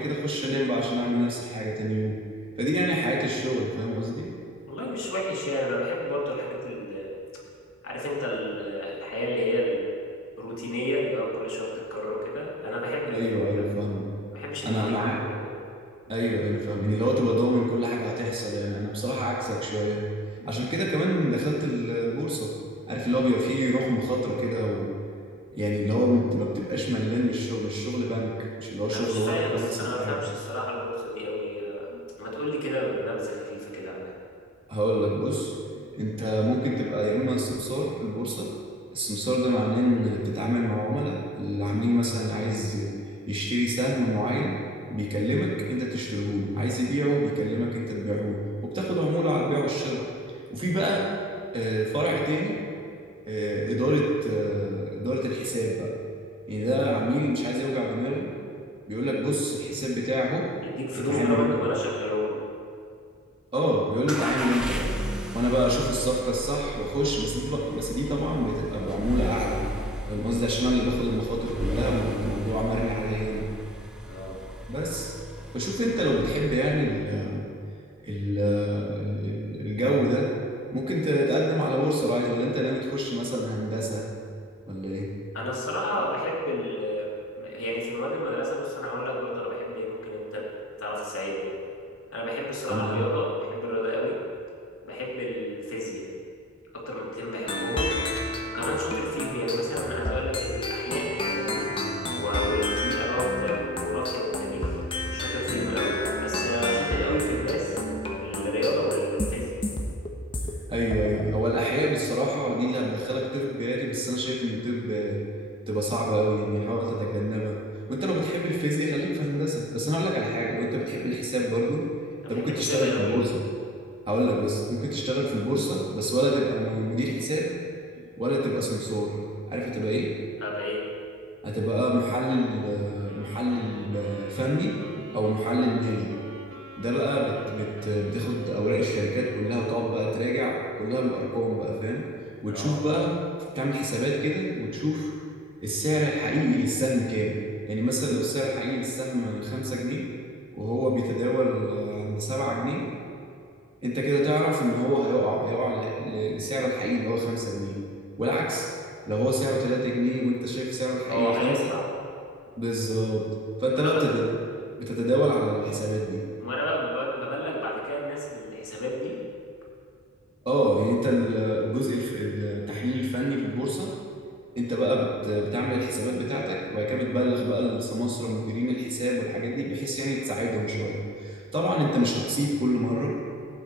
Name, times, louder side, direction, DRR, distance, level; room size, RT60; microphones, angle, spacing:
voice 1, 0.0-2.2 2.6-4.3 13.1-14.1 14.6-15.2 16.1-20.0 20.4-22.6 22.9-24.9 25.5-30.2 34.7-35.5 35.9-38.5 38.9-42.9 43.3-44.6 44.9-50.1 50.5-51.1 51.5-52.6 53.3-55.9 56.5-58.3 58.9-60.5 61.0-61.7 63.5-64.9 65.3-69.6 70.1-73.5 74.7-75.1 75.5-77.4 78.0-80.3 80.7-84.1 84.7-85.1 92.7-93.0 110.7-115.2 115.7-117.6 117.9-121.9 122.3-123.3 124.1-127.5 128.2-129.2 129.5-130.1 131.4-134.8 135.1-136.1 136.8-142.0 142.4-143.1 143.5-145.1 145.6-147.4 147.7-150.1 150.5-152.9 153.8-157.8 158.2-158.7 159.1-161.5 162.6-163.3 163.6-164.2 164.8-166.2 170.5-173.9 174.6-183.2, equal, 25° right, -3 dB, 2.0 m, -27 dB
voice 2, 4.7-7.1 7.8-9.9 10.4-13.6 14.3-15.0 15.3-15.5 16.1-16.2 28.9-34.1 60.6-62.4 74.0-74.5 85.3-87.1 87.4-90.4 90.8-91.5 92.1-94.1 94.8-96.1 96.7-97.9 98.5-101.7 102.2-107.8 108.2-109.6 122.2-123.2 130.4-130.9 142.5-142.8 161.1-161.8 163.7-164.1 166.4-169.2, left 1 dB, 80° left, -3 dB, 2.7 m, -30 dB
sound 1, 64.1-76.9, equal, 5° right, 0.6 m, -34 dB
sound 2, 97.4-110.5 110.9-111.2, left 1 dB, 25° left, 1.2 m, -31 dB
Wind instrument woodwind instrument, 133.0-140.2, right 4 dB, 70° right, 1.5 m, -42 dB
15.0 x 8.9 x 4.4 m, 2.3 s
head